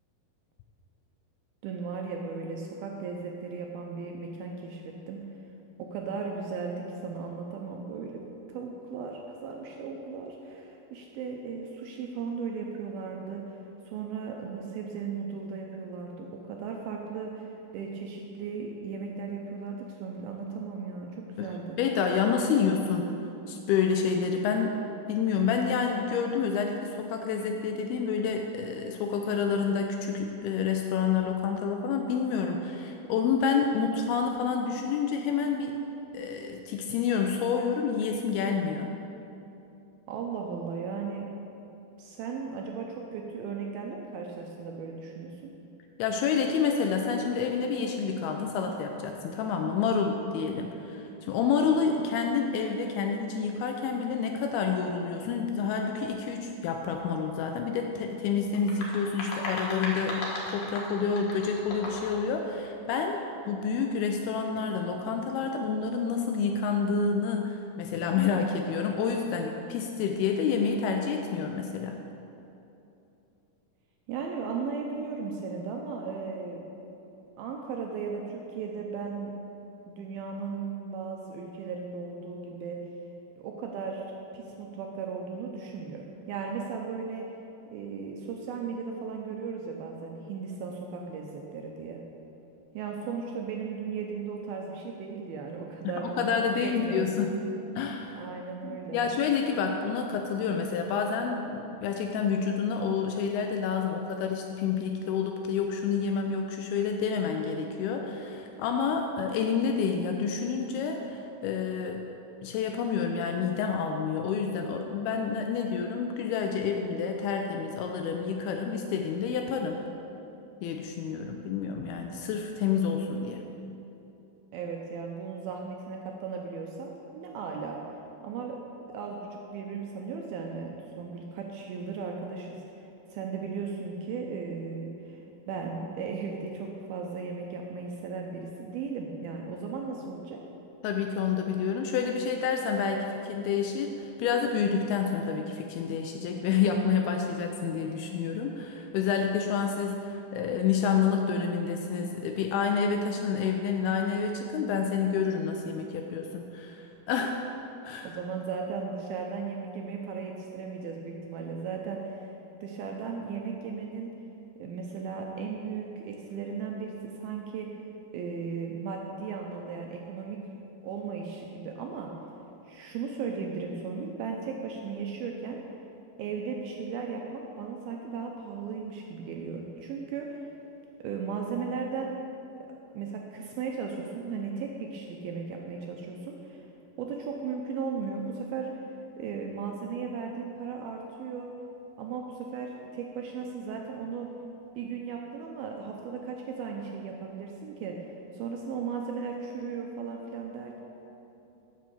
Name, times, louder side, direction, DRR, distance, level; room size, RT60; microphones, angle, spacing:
voice 1, 1.6-5.2 5.8-8.2 8.5-21.8 40.1-41.3 42.0-45.5 74.1-76.7 77.4-79.3 79.9-82.8 83.4-84.0 84.3-87.2 87.7-92.0 92.7-97.2 98.2-99.0 124.5-127.8 128.2-128.6 128.9-132.8 133.1-135.2 135.5-140.4 158.0-162.3 162.6-164.1 164.6-167.8 168.1-170.4 170.8-172.1 172.7-175.6 176.2-180.5 181.0-182.2 182.9-186.7 187.0-188.8 189.2-191.6 192.0-194.3 194.8-200.8, right 5 dB, 80° right, 1 dB, 2.3 m, -36 dB
voice 2, 21.4-23.1 23.5-24.8 25.1-35.8 36.1-38.9 46.0-60.2 60.5-63.2 63.5-72.0 96.0-97.3 97.8-98.2 98.6-112.0 112.4-119.8 120.6-123.4 140.8-157.4 157.8-158.2, left 6 dB, 80° left, 3 dB, 2.3 m, -28 dB
sound 1, 58.5-62.2, left 1 dB, 60° left, 2.6 m, -36 dB
7.8 x 6.4 x 6.9 m, 2.8 s
omnidirectional pair, 4.8 m